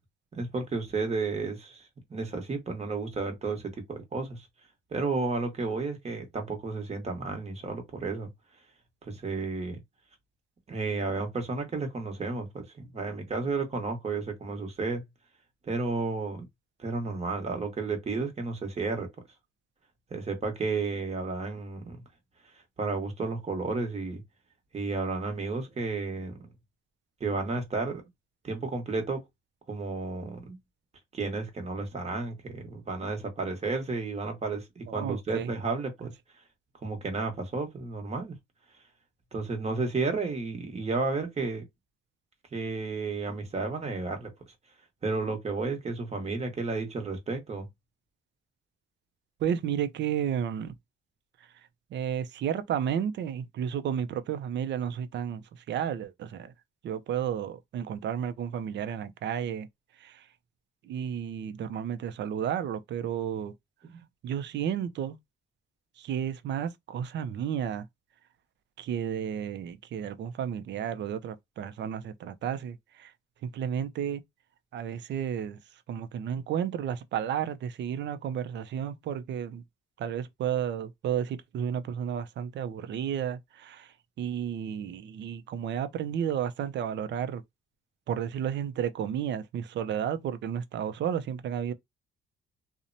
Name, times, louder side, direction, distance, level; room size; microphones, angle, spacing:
voice 1, 0.3-4.5 4.9-8.3 9.0-9.8 10.7-15.0 15.6-16.5 16.8-19.1 20.1-22.0 22.8-24.2 24.7-26.4 27.2-28.0 28.4-29.2 29.7-30.6 31.1-36.1 36.8-38.3 39.3-41.7 42.5-44.3 45.0-47.7 63.8-64.0, right 3 dB, 30° right, 1.0 m, -32 dB
voice 2, 34.9-35.5 49.4-50.7 51.9-56.5 56.8-59.7 60.0-60.2 60.8-63.5 64.2-65.2 66.0-67.8 68.8-73.1 73.4-74.2 74.7-75.6 75.9-79.6 80.0-83.9 84.2-87.4 88.1-91.7, right 9 dB, 60° right, 0.5 m, -32 dB
2.8 x 2.1 x 2.5 m
cardioid pair, 105°, 21 cm